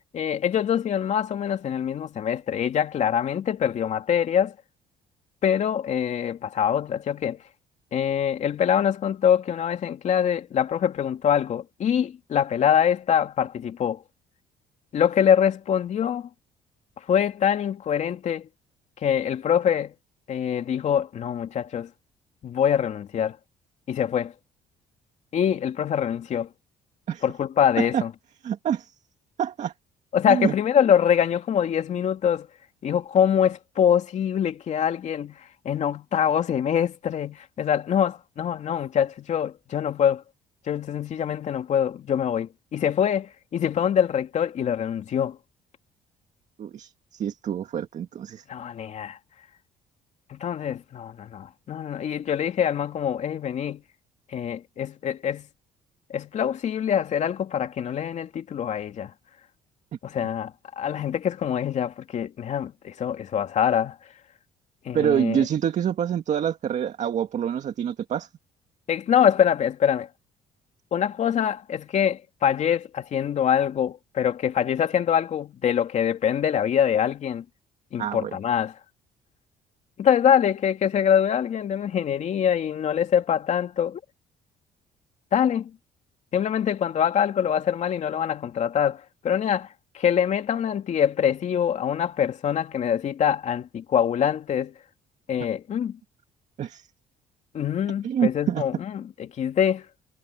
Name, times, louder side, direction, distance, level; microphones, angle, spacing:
voice 1, 0.1-4.5 5.4-7.4 7.9-14.0 14.9-16.3 17.1-18.5 19.0-19.9 20.3-21.9 22.4-23.4 23.9-24.3 25.3-26.5 27.2-28.1 30.1-32.5 32.8-35.4 35.6-40.2 40.7-45.4 48.5-49.2 50.3-53.8 54.3-55.5 56.1-59.1 60.0-63.9 64.8-65.4 68.9-70.1 70.9-77.4 77.9-78.7 80.0-84.0 85.3-85.7 86.3-89.7 89.9-94.7 95.3-96.0 97.5-99.9, left 8 dB, 50° left, 2.6 m, -24 dB
voice 2, 28.4-28.9 29.4-29.7 30.3-30.5 46.6-48.4 64.9-68.3 78.0-78.3 96.6-96.9 98.0-98.6, right 9 dB, 55° right, 2.0 m, -26 dB
cardioid pair, 110°, 15 cm